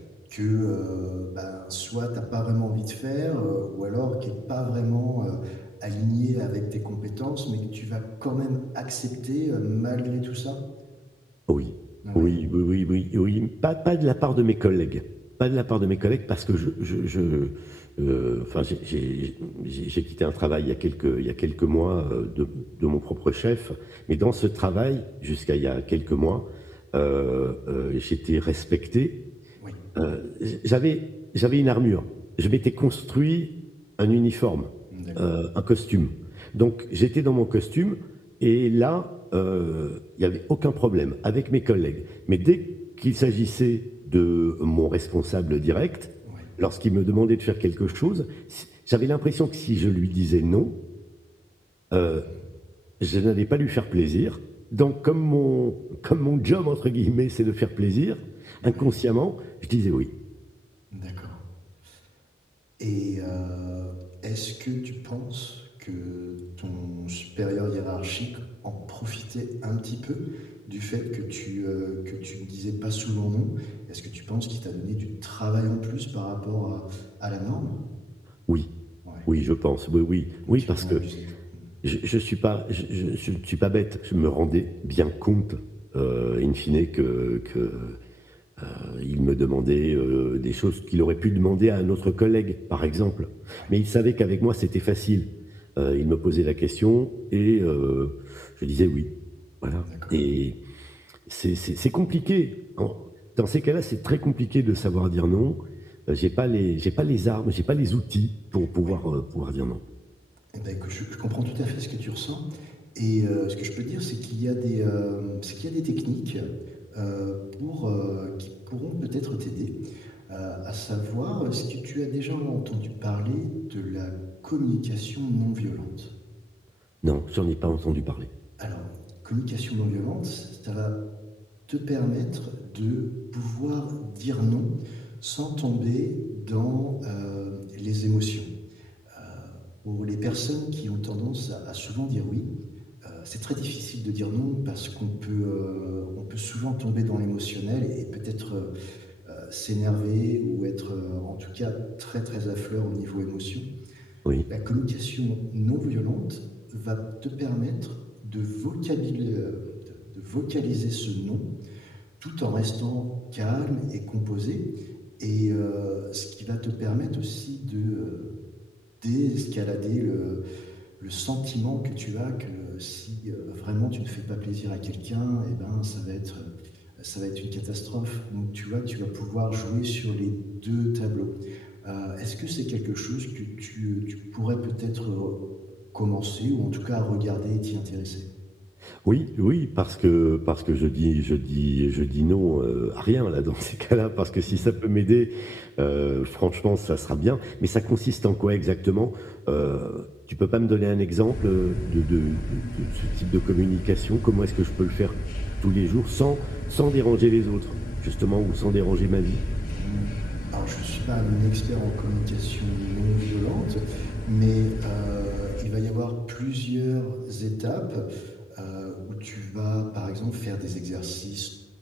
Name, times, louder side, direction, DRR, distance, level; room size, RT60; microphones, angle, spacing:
voice 1, 0.3-10.6 12.0-12.3 29.6-29.8 34.9-35.2 46.2-46.5 58.6-58.9 60.9-61.4 61.8-62.0 62.8-63.9 64.2-77.8 79.0-79.3 80.5-81.3 81.5-81.7 93.6-93.7 99.8-100.2 108.8-108.9 110.5-116.5 116.9-124.1 124.4-126.1 128.6-128.9 129.2-130.9 131.7-138.5 138.8-139.5 139.8-142.5 143.0-153.6 153.9-154.1 154.5-156.4 156.7-157.9 158.2-164.9 165.2-168.4 169.0-176.5 177.0-185.3 185.9-188.2 194.5-194.6 209.7-210.1 210.5-221.5, equal, 55° right, -1 dB, 3.8 m, -29 dB
voice 2, 12.1-15.0 15.4-29.1 29.4-29.6 29.9-31.0 31.3-32.0 32.4-33.5 34.0-34.7 35.2-38.0 38.4-39.1 39.3-42.6 43.0-45.9 46.6-50.7 51.9-52.2 53.0-54.4 54.7-55.8 56.0-60.1 78.5-78.7 79.3-81.2 81.8-85.6 85.9-88.0 88.2-95.2 95.5-99.1 99.6-99.9 100.1-103.0 103.4-105.6 105.8-109.8 127.0-128.3 154.2-154.4 188.8-205.1 205.6-207.7 208.0-209.4, right 1 dB, 15° right, 10 dB, 0.4 m, -24 dB
sound 1, 201.3-215.6, equal, 50° left, 1.9 m, -31 dB
26.5 x 15.0 x 3.3 m, 1.3 s
head